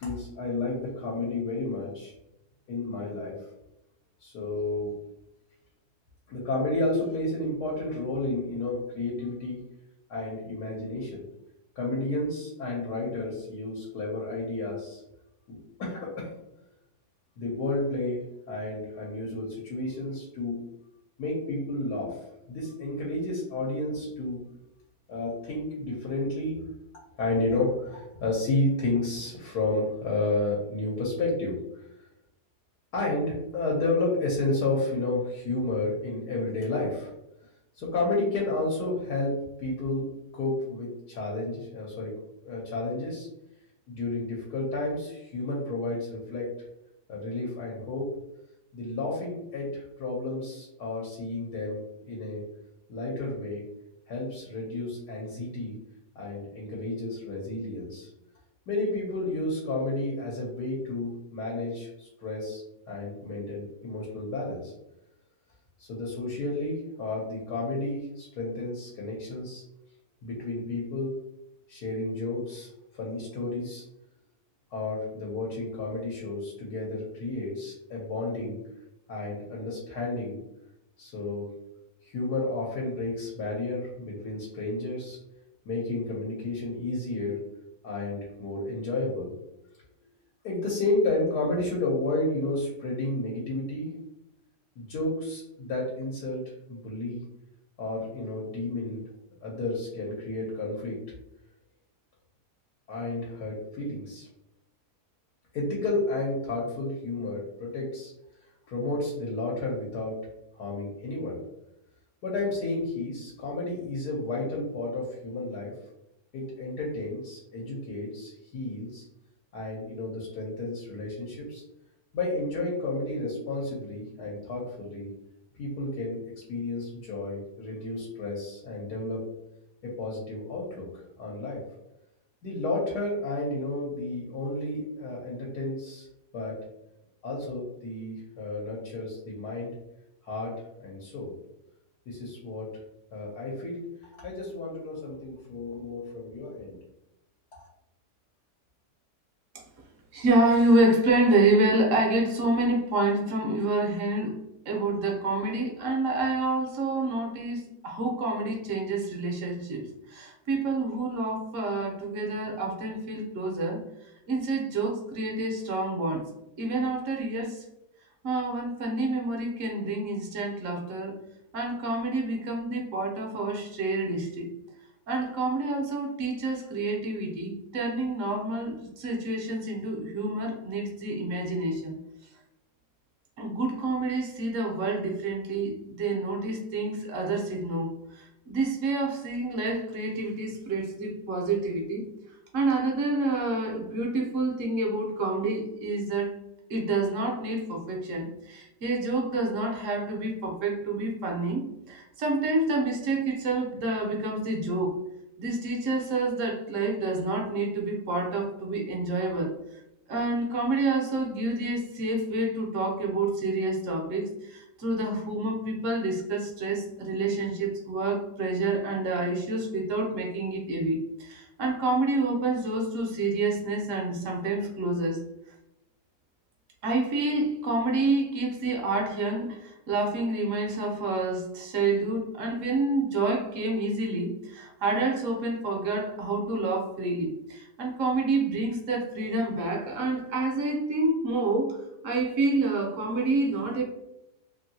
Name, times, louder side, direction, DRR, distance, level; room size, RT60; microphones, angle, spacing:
voice 1, 0.0-2.1 2.7-3.4 4.2-4.9 6.3-9.6 10.1-11.2 11.8-15.0 15.5-16.3 17.4-20.6 21.2-24.4 25.1-26.6 27.2-31.8 32.9-37.1 37.8-40.0 40.3-42.1 42.4-43.3 43.9-46.5 47.1-48.1 48.7-51.8 52.1-52.4 52.9-53.6 54.1-55.7 56.1-58.1 58.7-64.7 65.8-69.6 70.2-71.1 71.7-73.8 74.7-78.6 79.1-80.4 81.0-81.5 82.0-85.2 85.6-87.4 87.8-89.3 90.4-93.9 94.8-96.4 96.7-97.2 97.8-99.0 99.4-101.0 102.9-104.3 105.5-108.1 108.7-110.2 110.5-111.4 112.2-115.7 116.3-119.0 119.5-121.6 122.1-125.1 125.6-126.2 126.5-129.2 129.8-130.8 131.2-131.6 132.4-136.1 136.3-136.6 137.2-139.7 140.2-140.5 140.8-141.3 142.1-142.8 143.1-143.8 144.2-146.8 147.6-147.7, left 2 dB, 80° left, -3 dB, 1.3 m, -31 dB
voice 2, 150.1-154.4 154.7-163.8 164.3-166.2 166.6-167.6 168.2-171.2 171.5-174.5 175.1-182.0 183.4-192.0 192.5-196.3 196.7-201.6 201.9-205.0 205.4-209.5 210.1-225.2 226.8-243.8, right 2 dB, 60° right, 0 dB, 1.0 m, -28 dB
3.0 x 2.6 x 2.7 m, 0.87 s
omnidirectional pair, 1.7 m